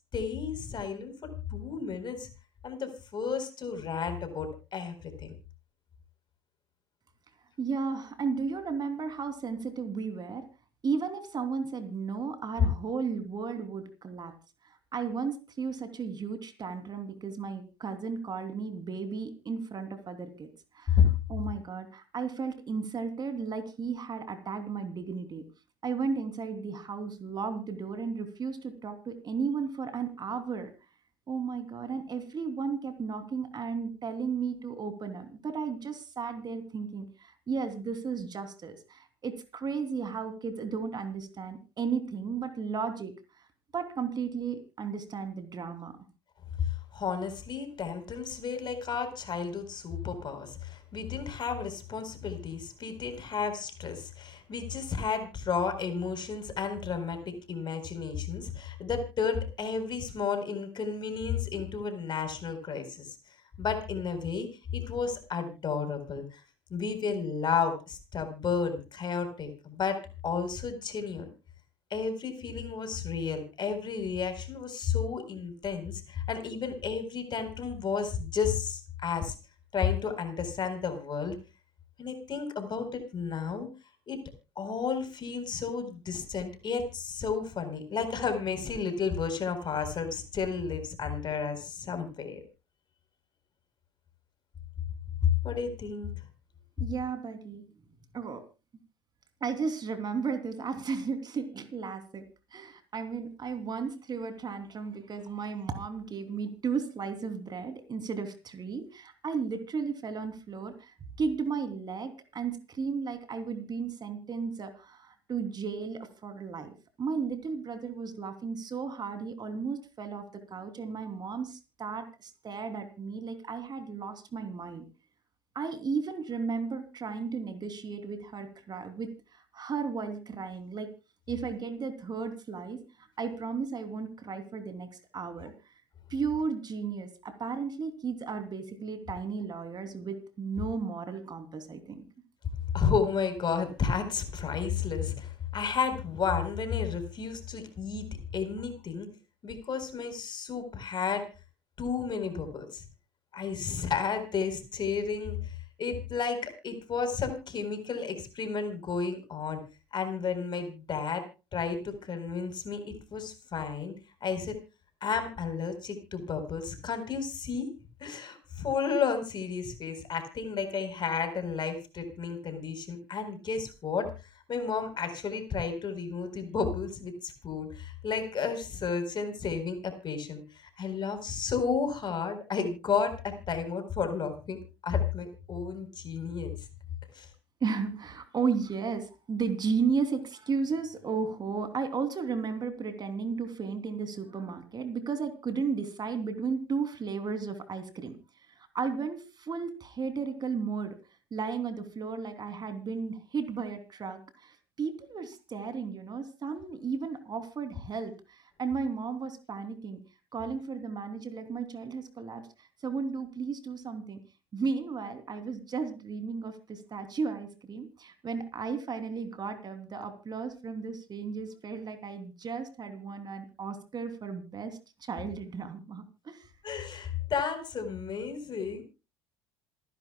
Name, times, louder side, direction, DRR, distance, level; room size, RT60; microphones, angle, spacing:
voice 1, 0.1-2.3 2.6-5.4 12.6-12.7 21.0-21.1 46.9-63.1 63.6-64.5 64.7-66.4 66.7-71.3 71.9-79.3 79.7-81.4 82.0-83.7 84.1-84.2 84.6-92.4 95.4-96.1 142.7-148.0 148.3-149.1 149.4-151.3 151.8-152.8 153.3-159.6 159.9-161.3 161.5-163.9 164.2-164.6 165.0-167.7 168.0-174.1 174.5-186.5 187.1-187.3 226.6-228.8, left 6 dB, 35° left, 8 dB, 4.2 m, -32 dB
voice 2, 7.6-10.5 10.8-14.3 14.6-20.5 20.7-21.0 21.3-25.4 25.8-30.7 31.3-43.5 43.7-45.9 96.8-97.6 98.1-98.4 99.4-102.2 102.5-116.7 117.0-124.8 125.5-130.9 131.3-135.5 136.1-142.0 187.6-198.1 198.5-200.9 201.3-210.0 210.3-214.2 214.5-226.5, right 5 dB, 30° right, 9 dB, 3.1 m, -34 dB
27.0 x 11.0 x 2.3 m, 0.30 s
figure-of-eight pair, 65°, 13 cm